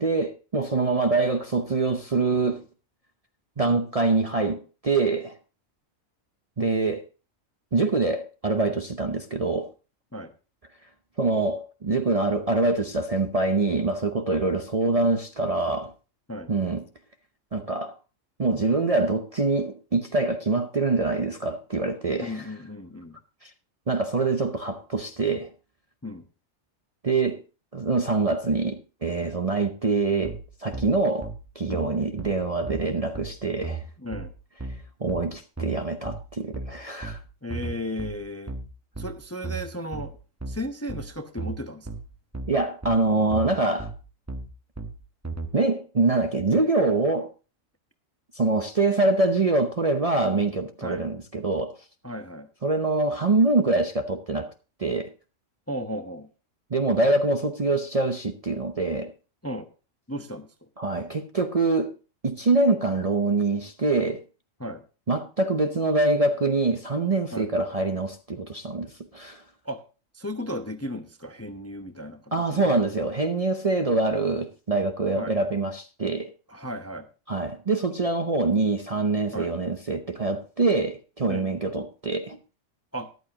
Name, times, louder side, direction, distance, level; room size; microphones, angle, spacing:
voice 1, 0.0-2.6 3.6-5.3 6.6-7.0 7.7-9.7 11.2-15.9 16.5-16.8 17.5-17.9 18.4-22.5 23.4-23.5 23.9-25.5 27.0-27.4 27.7-31.3 31.5-33.8 35.0-37.2 42.5-43.9 45.5-47.3 48.3-51.7 52.6-54.5 54.8-55.1 56.7-59.1 60.8-61.9 62.2-64.2 65.1-69.4 72.3-76.3 77.3-82.4, right 3 dB, 35° right, 0.7 m, -25 dB
voice 2, 22.2-23.2 26.0-26.3 31.7-31.9 34.0-34.3 37.4-38.5 39.0-40.2 40.5-41.9 50.8-51.0 52.0-52.5 55.7-56.3 59.4-59.7 60.1-60.5 64.6-64.8 67.3-67.5 69.6-69.8 70.1-72.7 75.1-75.3 76.5-77.1 79.3-79.5 81.3-81.5 82.9-83.1, equal, 15° left, 0.7 m, -35 dB
sound 1, 30.2-45.5, right 3 dB, 15° right, 0.9 m, -36 dB
13.5 x 12.0 x 2.9 m
omnidirectional pair, 1.4 m